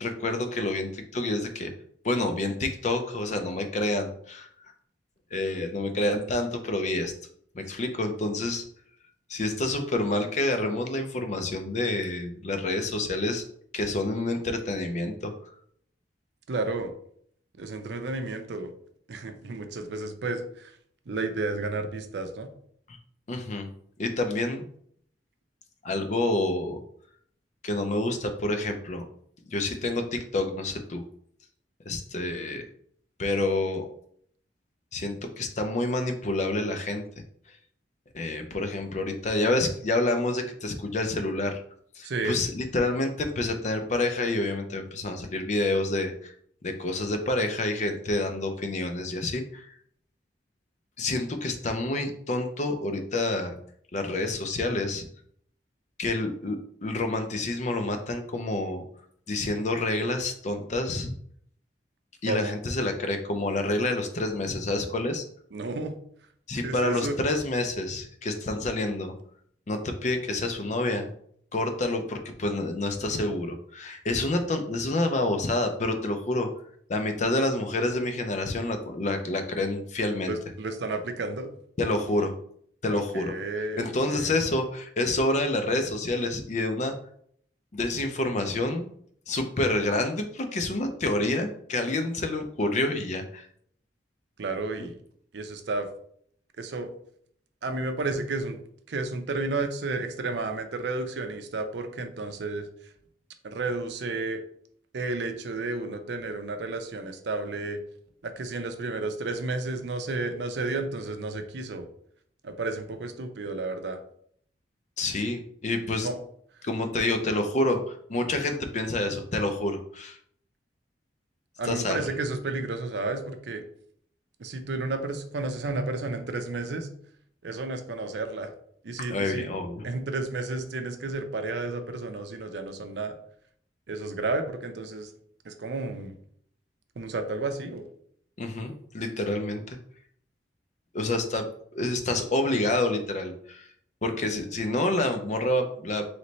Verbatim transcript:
recuerdo que lo vi en TikTok y es de que, bueno, vi en TikTok, o sea, no me crean, eh, no me crean tanto, pero vi esto. Me explico, entonces, sí está súper mal que agarremos la información de las redes sociales que son un entretenimiento. Claro, es entretenimiento. Y muchas veces, pues, la idea es ganar vistas, ¿no? Ujú. Y también algo que no me gusta, por ejemplo, yo sí tengo TikTok, no sé tú, este, pero siento que está muy manipulable la gente. Eh, por ejemplo, ahorita ya ves, ya hablamos de que te escucha el celular. Sí, Pues literalmente empecé a tener pareja y obviamente me empezaron a salir videos de, de cosas de pareja y gente dando opiniones y así. Siento que está muy tonto ahorita las redes sociales, que el, el romanticismo lo matan como diciendo reglas tontas y la ¿cómo? gente se la cree como la regla de los tres meses, ¿sabes cuál es? No, Si ¿qué es para los eso? tres meses que están saliendo no te pide que sea su novia, córtalo porque pues no, no estás seguro. Es una, ton- es una babosada, pero te lo juro, la mitad de las mujeres de mi generación la, la- la creen ¿Lo, es- fielmente. lo están aplicando? Te lo juro, te lo Ok, juro. ok. Entonces eso es obra de las redes sociales y de una desinformación súper grande porque es una teoría que a alguien se le ocurrió y ya. Claro, y, y eso está, eso a mí me parece que es un, que es un término ex- extremadamente reduccionista porque entonces reduce el hecho de uno tener una relación estable a que si en los primeros tres meses no se, no se dio, entonces no se quiso. Me parece un poco estúpido, la verdad. Sí, y pues No, como te digo, te lo juro, mucha gente piensa eso, te lo juro. a mí me Estás parece que eso es peligroso, ¿sabes? Porque si tú en una pers- conoces a una persona en tres meses, eso no es conocerla. Y si, y si obvio. en tres meses tienes que ser pareja de esa persona o si no, ya no son nada, eso es grave porque entonces es como un, como un salto al vacío. Ujú, literalmente. O sea, está, estás obligado, literal. Porque si, si no, la morra, la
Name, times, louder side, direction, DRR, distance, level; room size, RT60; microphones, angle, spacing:
voice 1, 0.0-1.7 2.0-4.5 5.3-7.1 7.5-8.6 9.3-13.4 13.7-15.3 23.3-23.7 24.0-24.7 25.8-26.8 27.6-29.0 29.5-31.0 31.9-32.7 33.2-33.8 34.9-37.0 38.1-41.6 42.0-46.3 46.6-49.7 51.0-53.5 53.9-55.1 56.0-58.8 59.3-61.1 62.2-65.2 66.5-69.1 69.7-71.1 71.5-76.5 76.9-80.4 81.8-82.3 82.8-83.3 83.8-86.9 87.7-88.9 89.3-93.5 94.8-94.9 115.0-116.1 116.6-120.2 121.6-122.0 129.1-129.8 138.4-139.8 140.9-141.5 141.7-143.7 144.0-146.1, left 2 dB, 40° left, 6 dB, 0.5 m, -28 dB
voice 2, 16.5-16.9 17.6-18.7 19.1-20.7 21.1-22.5 42.0-42.4 62.3-62.5 65.5-65.9 66.6-67.2 80.3-81.5 82.9-84.3 94.4-95.0 95.3-95.9 96.6-96.9 97.6-98.6 98.9-102.7 103.4-104.4 104.9-107.8 108.2-111.9 112.4-114.0 116.0-116.2 121.6-123.6 124.4-126.9 127.4-128.5 128.8-129.5 129.8-133.2 133.9-135.1 135.4-136.1 137.0-137.8, right 3 dB, 70° right, 7 dB, 0.5 m, -32 dB
3.2 x 3.1 x 4.0 m, 0.64 s
head